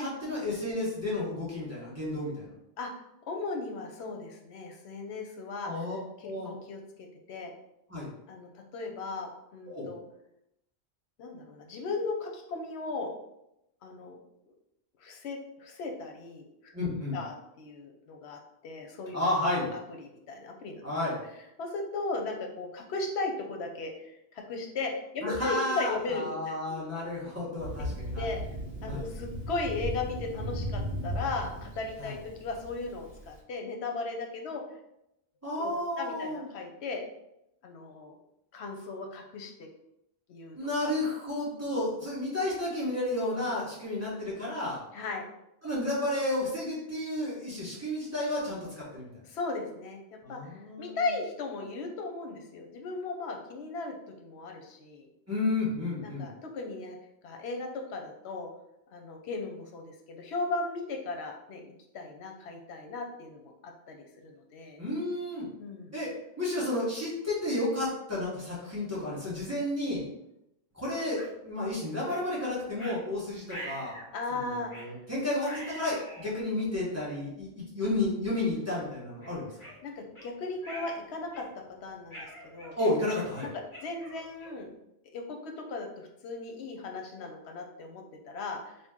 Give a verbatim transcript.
張ってるのは エスエヌエス での動きみたいな、言動みたいな。あ、主にはそうですね。エスエヌエス はあ結構気をつけてて、あ、はい。あの、例えば、うんおと、なんだろうな、自分の書き込みを、あの、伏せ伏せたり、フィうんうルタん。ーっていうのがあって、そういうあ、アはプリみたいなアプリなんい。ですけど、はい。そうすると、なんかこう隠したいとこだけ隠して、読みたい人は読めるみたいああ、になるほど、でき確かに、はい。て、あの、はい。すっごい映画見て楽しかったら、語りたいはい。時はそういうのを使って、ネタバレだけど、あこうだったみたいなの書あ。いて、あの、感想は隠して言うとか。なるほど。それ見たい人だけ見れるような仕組みになってるから、はい。そのネタバレを防ぐっていう一種仕組み自体はちゃんと使ってるみたいな。そうですね。やっぱ見たいああ。人もいると思うんですよ。自分もまあ気になる時もあるし、うんうんうなんかん。特になんか映画とかだと、あのゲームもそうですけど、評判見てからね、行きたいな、買いたいなっていうのもあったりするのうで、ーん。うん。え、むしろその知ってて良かったなんか作品とかある？それ事前に、これ、まあ、一種ネタバレまでいかなくても、大筋とか、そああ、の、展開が分かったから逆に見てたり、いい読み読みに行ったみたいなのあるんですか？なんか逆にこれは行かなかったパターンなんですけど、おお、行かなかった、はなんかい。全然予告とかだと普通にいい話なのかなって思ってたら、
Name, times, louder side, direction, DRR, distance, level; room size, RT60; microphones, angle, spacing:
voice 1, 0.0-2.4 5.6-6.0 6.2-6.5 7.9-8.1 9.7-9.9 16.7-17.2 19.1-19.7 20.8-21.1 25.2-28.3 28.9-29.0 32.0-32.2 35.4-36.4 40.6-44.8 45.6-49.1 50.2-51.0 55.3-56.3 64.8-65.5 65.9-66.1 66.4-70.0 70.7-73.9 74.3-79.5 82.8-83.5, left 1 dB, 15° right, -8 dB, 1.1 m, -32 dB
voice 2, 3.3-5.7 6.2-6.8 7.3-7.5 8.3-10.0 11.2-13.1 13.8-14.2 15.0-16.7 17.1-19.2 19.7-20.8 21.6-26.8 28.2-28.4 28.8-34.6 35.6-35.7 36.0-37.0 37.6-38.2 38.5-39.5 40.3-40.9 44.9-45.3 49.3-50.0 50.3-54.0 54.2-55.1 56.0-57.0 57.2-58.5 58.9-64.8 65.6-65.9 74.1-74.9 79.8-81.4 81.8-82.7 83.4-83.5 83.8-84.7 85.1-88.8, left 3 dB, 80° left, 3 dB, 0.9 m, -37 dB
Thunder, 27.6-33.3, equal, 70° right, 1.1 m, -36 dB
sound 1, 71.2-71.3 72.1-72.2 72.8-73.0 73.5-74.1 74.7-74.9 75.4-76.3 77.1-77.2 77.9-78.1 78.5-78.7 79.2-80.3 80.6-81.0 81.3-81.7 82.1-84.7, right 1 dB, 30° left, 1.0 m, -45 dB
2.9 x 2.6 x 3.6 m, 0.83 s
omnidirectional pair, 1.1 m